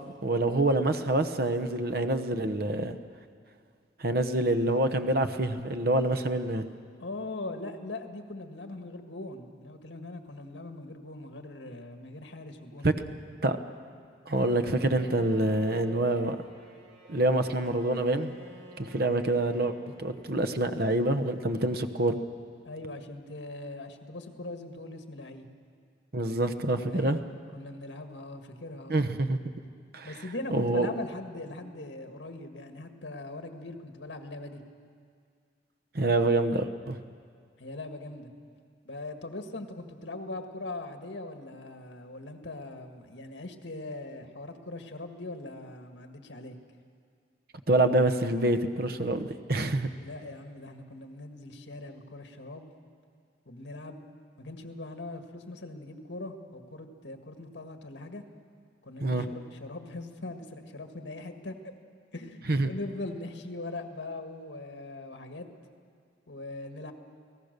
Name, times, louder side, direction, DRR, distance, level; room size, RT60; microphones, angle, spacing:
voice 1, 0.2-3.0 4.0-6.7 12.8-12.9 13.4-13.6 14.3-16.4 17.1-18.3 18.8-22.2 26.1-27.2 28.9-29.4 29.9-30.1 30.5-30.9 35.9-37.0 47.7-49.9 59.0-59.2 62.5-62.7, right 2 dB, 55° right, 10 dB, 1.1 m, -26 dB
voice 2, 7.0-13.1 22.7-25.5 26.9-27.2 27.5-29.0 30.0-34.6 37.6-38.3 38.9-46.6 50.0-52.7 53.5-54.0 54.4-58.2 58.8-61.6 62.1-65.5 66.3-66.9, left 2 dB, 75° left, 6 dB, 1.8 m, -41 dB
Bowed string instrument, 14.3-20.6, equal, 85° right, 5.7 m, -50 dB
29.0 x 18.0 x 6.7 m, 2.2 s
head